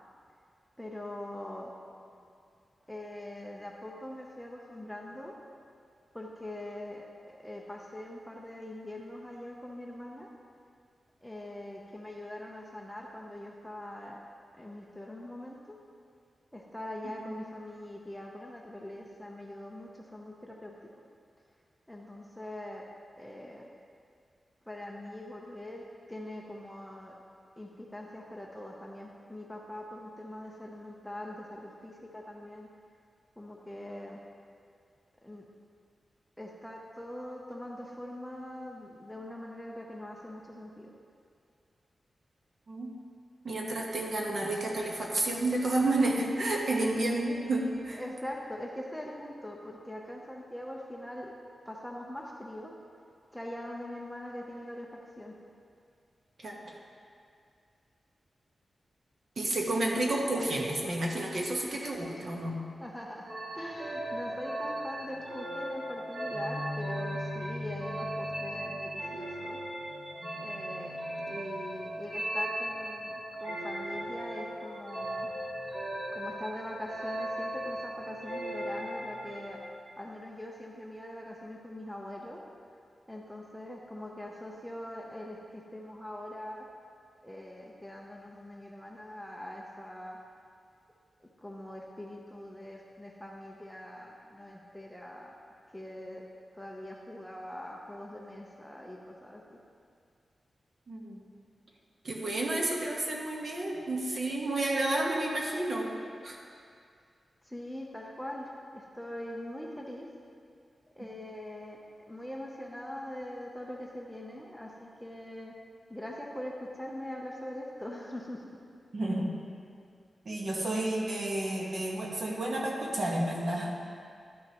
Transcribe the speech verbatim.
pero eh, de a poco me fui acostumbrando porque eh, pasé un par de inviernos allá con mi hermana eh, que me ayudaron a sanar cuando yo estaba en mis peores momentos. Estar allá con mi familia, con la naturaleza, me ayudó mucho, fue muy terapéutico. Entonces, eh, para mí volver tiene como implicancias para todos también. Mi papá por un tema de salud mental, de salud física también, como que está todo tomando forma de una manera que no hace mucho sentido. Mientras tengan una rica calefacción, de todas maneras, en invierno. Exacto, es que ese es el punto, porque acá en Santiago al final pasamos más frío que allá donde mi hermana que tiene calefacción. Claro. Y se comen ricos cúgenes, me imagino que eso sí que te gusta, ¿o no? No soy tan fan del kuchen en particular, pero sí, hay unos postres deliciosos. Eh, y, y el estar con, con familia es como, como estar de vacaciones, siempre con esas vacaciones de verano, en la que al menos yo siempre me iba de vacaciones con mis abuelos. Entonces, como que asocio el que estemos ahora eh, quedándonos donde mi hermana a esa como espíritu de, de familia noventera que todavía jugaba juegos de mesa y cosas así. Qué bueno, eso debe ser muy bien, sí, muy agradable, me imagino. Sí, tal cual, estoy muy feliz. Eh, muy emocionada de, de todo lo que se viene, así que gracias por escucharme hablar sobre esto. Sí, yo soy, de, de- bu- soy buena para escuchar, en verdad.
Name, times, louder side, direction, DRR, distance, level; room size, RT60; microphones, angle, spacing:
voice 1, 0.8-1.7 2.1-2.3 2.9-5.3 6.1-7.0 7.4-10.3 11.2-14.2 14.5-15.7 16.5-20.8 21.9-22.8 23.2-23.7 24.7-27.1 27.6-32.7 33.4-34.2 35.2-35.4 36.4-40.9 48.0-51.3 51.7-52.7 53.3-55.4 61.7-62.0 62.8-69.6 70.4-71.0 71.3-75.3 76.1-79.6 80.0-82.4 83.1-86.6 87.2-90.2 91.2-95.3 95.7-96.2 96.5-99.6 107.4-110.1 111.0-111.8 112.1-115.5 115.9-118.6, left 1 dB, ahead, -1 dB, 0.6 m, -42 dB
voice 2, 43.4-48.0 56.4-56.7 59.4-62.7 100.9-101.2 102.0-105.9 106.2-106.4 118.9-119.4 120.2-123.7, right 2 dB, 50° right, -1 dB, 1.2 m, -30 dB
sound 1, 63.2-79.7, right 1 dB, 80° right, 2.7 m, -37 dB
12.0 x 9.2 x 2.9 m, 2.4 s
wide cardioid pair, 175°, 0 cm